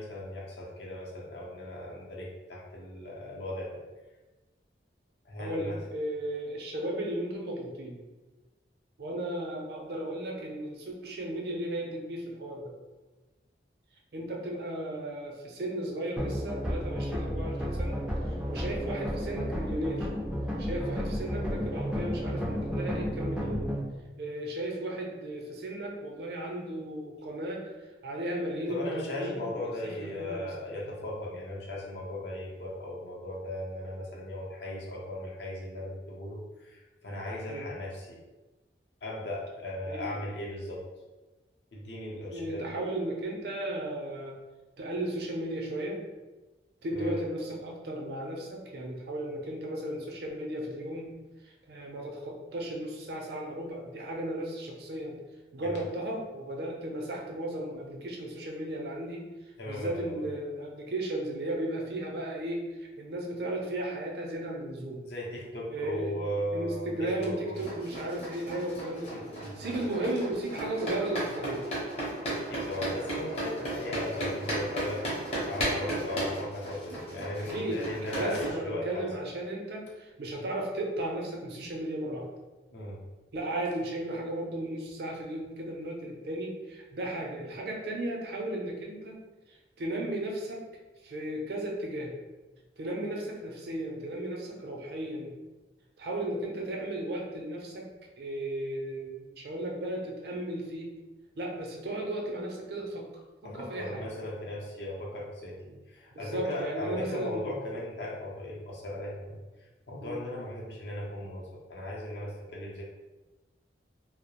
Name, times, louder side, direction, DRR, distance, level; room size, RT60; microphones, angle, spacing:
voice 1, 0.0-3.8 5.2-5.8 28.7-38.2 39.0-40.8 41.7-42.6 46.9-47.2 55.6-55.8 59.6-60.3 65.0-67.6 69.1-69.6 72.5-75.2 75.4-79.0 82.7-83.0 103.4-109.4 109.9-112.8, left 1 dB, 70° left, -3 dB, 0.6 m, -37 dB
voice 2, 5.4-8.0 9.0-12.7 14.1-20.1 20.6-23.7 24.2-27.7 28.0-30.8 37.5-37.7 39.9-40.2 42.3-44.3 44.8-46.0 46.8-51.2 51.4-55.2 55.5-59.2 59.7-65.0 65.7-66.1 66.5-71.6 77.4-77.8 78.2-82.3 83.3-89.2 89.8-90.6 91.0-92.1 92.8-95.3 96.0-97.9 98.2-100.9 101.4-103.1 103.5-104.0 106.2-107.4 110.0-110.2, right 1 dB, 60° right, 0 dB, 0.5 m, -35 dB
sound 1, 16.2-23.8, equal, 5° right, 0.3 m, -32 dB
sound 2, 67.6-78.5, right 1 dB, 35° left, 0.7 m, -35 dB
2.3 x 2.0 x 2.9 m, 1.2 s
head